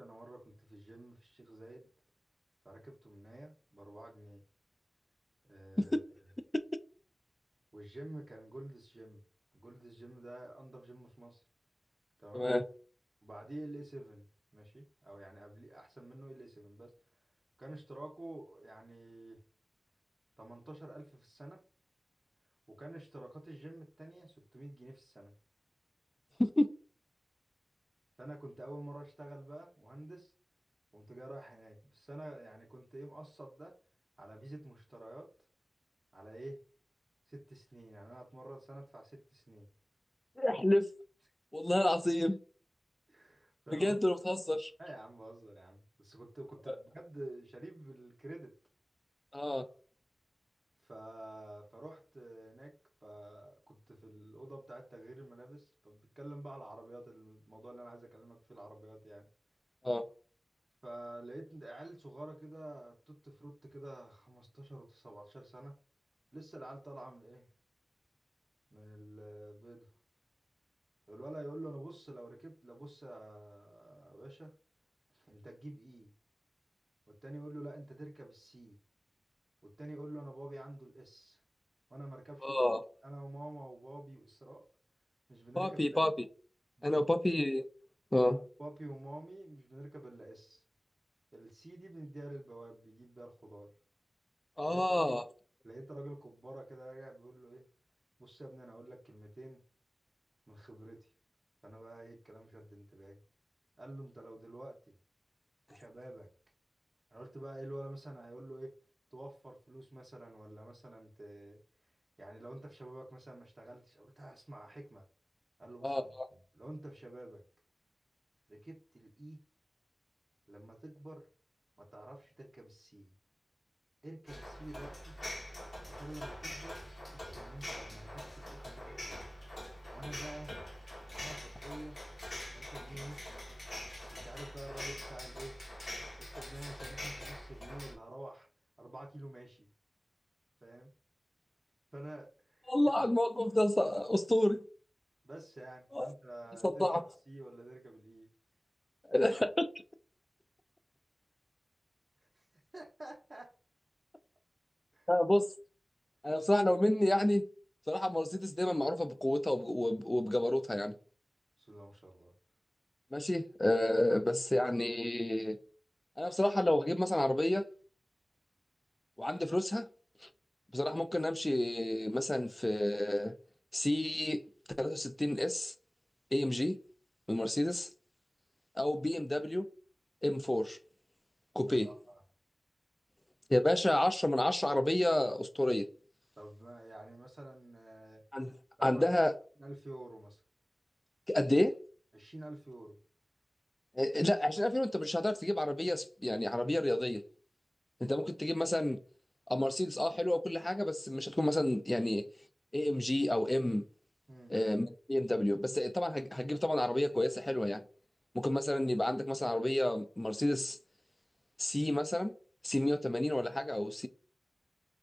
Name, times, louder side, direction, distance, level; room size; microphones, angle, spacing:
voice 1, 0.0-1.9 2.6-4.4 5.4-6.0 7.7-9.2 9.5-11.4 12.2-12.5 13.2-14.3 14.5-16.9 17.6-19.4 20.4-21.6 22.7-25.3 28.2-30.3 30.9-33.7 34.2-35.3 36.1-36.6 37.3-39.7 43.1-44.0 44.8-48.5 50.8-52.7 53.0-59.3 60.8-65.8 66.3-67.5 68.7-69.9 71.1-74.5 75.1-76.1 77.1-78.8 79.6-81.4 81.9-82.7 83.0-84.6 85.3-86.0 86.8-87.1 88.3-90.6 91.3-93.7 94.7-95.1 95.6-97.7 98.2-99.6 100.5-101.1 101.6-103.2 103.8-104.9 105.7-106.3 107.1-108.7 109.1-111.6 112.2-115.0 115.6-117.4 118.5-119.4 120.5-121.2 121.8-123.1 124.0-125.2 125.9-126.8 127.1-129.3 129.9-130.6 131.1-132.0 132.5-133.4 134.1-135.6 136.2-138.5 138.8-139.7 140.6-140.9 141.9-143.1 145.2-147.0 147.3-148.3 152.2-153.5 154.9-155.1 161.6-162.3 181.7-182.2 186.4-188.2 188.8-189.1 189.6-190.4 192.1-193.0 204.3-204.7, right 1 dB, 45° right, 0.6 m, -49 dB
voice 2, 40.4-40.9 41.5-42.4 43.7-44.7 46.7-46.8 49.3-49.7 59.8-60.1 82.4-82.8 85.6-86.3 86.8-87.6 88.1-88.4 94.6-95.2 115.8-116.3 142.7-144.6 145.9-146.1 146.6-147.0 149.1-149.7 155.1-155.5 156.2-157.4 157.9-161.0 163.1-165.6 166.2-167.6 169.2-169.8 170.7-173.3 173.7-174.4 174.8-175.7 176.3-176.8 177.3-177.9 178.8-179.6 180.2-180.8 181.6-181.9 183.5-185.9 188.3-188.5 188.8-189.4 191.3-191.7 194.0-197.2 198.0-199.0 199.5-202.3 202.7-203.8 204.5-207.8 208.3-210.8 211.6-212.3 212.6-214.1, left 1 dB, 25° left, 0.3 m, -30 dB
sound 1, 124.3-137.9, left 1 dB, 70° left, 1.1 m, -45 dB
3.6 x 2.3 x 2.4 m
wide cardioid pair, 65°, 0 cm